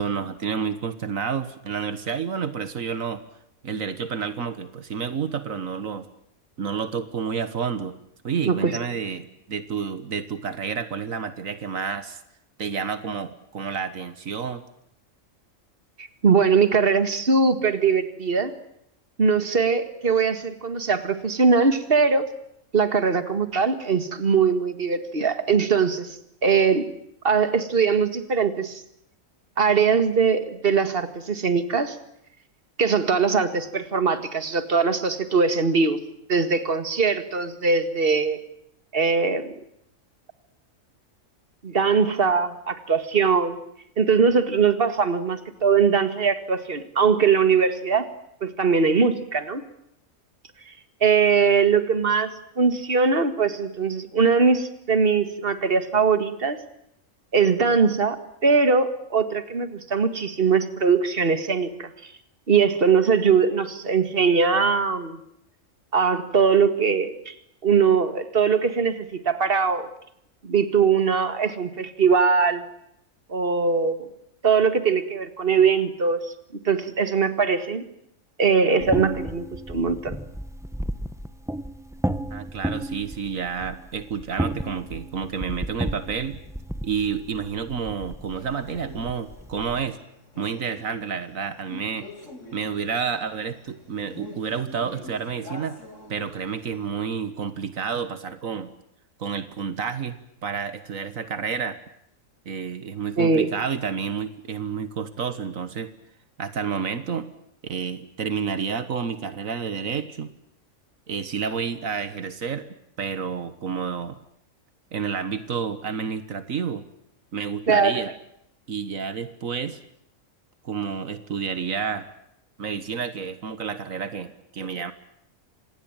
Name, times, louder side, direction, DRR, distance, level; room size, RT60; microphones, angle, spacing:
voice 1, 0.0-3.2 3.6-6.1 6.6-8.0 8.2-12.2 12.6-14.6 82.3-86.4 86.8-90.0 90.4-92.1 92.5-95.8 96.1-98.7 99.2-101.8 102.5-105.9 106.4-107.3 107.6-110.3 111.1-112.7 113.0-114.2 114.9-116.9 117.3-118.1 118.7-119.8 120.6-122.1 122.6-124.9, right 6 dB, 80° right, 13 dB, 1.8 m, -30 dB
voice 2, 8.5-8.8 16.0-18.5 19.2-22.3 22.7-26.2 26.4-26.9 27.2-28.8 29.6-32.0 32.8-36.0 36.3-38.4 38.9-39.5 41.6-43.6 44.0-48.1 48.4-49.6 51.0-52.3 52.6-56.6 57.3-61.9 62.5-65.2 65.9-67.3 67.6-69.9 70.4-72.6 73.3-74.1 74.4-76.3 76.7-77.8 78.4-80.2 103.2-103.5 117.7-118.1, right 5 dB, 45° right, 11 dB, 2.1 m, -21 dB
sound 1, 78.8-89.8, right 1 dB, 5° right, 0.8 m, -33 dB
Male speech man speaking, 88.3-96.8, left 2 dB, 65° left, 4.9 m, -45 dB
26.5 x 20.0 x 9.0 m, 0.75 s
omnidirectional pair, 1.4 m